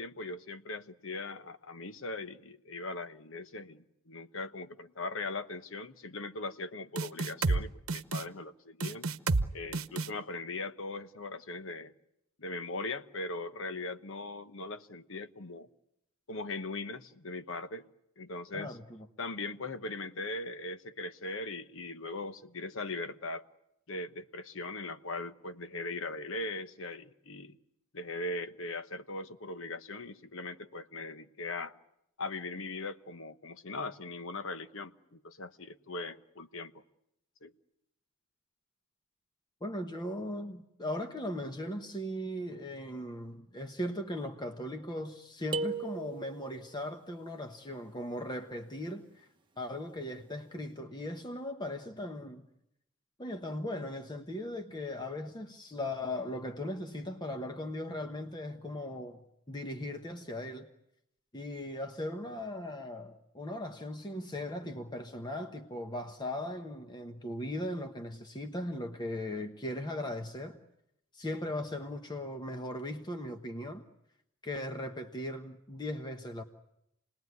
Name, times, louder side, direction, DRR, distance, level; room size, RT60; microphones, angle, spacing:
voice 1, 0.0-9.1 9.5-11.9 12.4-15.7 16.3-17.9 18.2-18.8 19.2-23.4 23.9-27.6 27.9-31.7 32.2-36.7 37.4-37.5, left 2 dB, 70° left, 11 dB, 1.1 m, -40 dB
sound 1, 7.0-7.6 7.9-8.2 8.8-9.5 9.7-10.1, right 3 dB, 75° right, 1.0 m, -29 dB
voice 2, 18.5-19.1 39.6-49.3 49.6-52.5 53.2-60.7 61.3-70.6 71.1-73.8 74.4-76.4, left 1 dB, 20° left, 5 dB, 1.2 m, -38 dB
sound 2, 45.5-46.6, right 3 dB, 25° right, 1.2 m, -35 dB
28.5 x 20.0 x 9.5 m, 0.81 s
head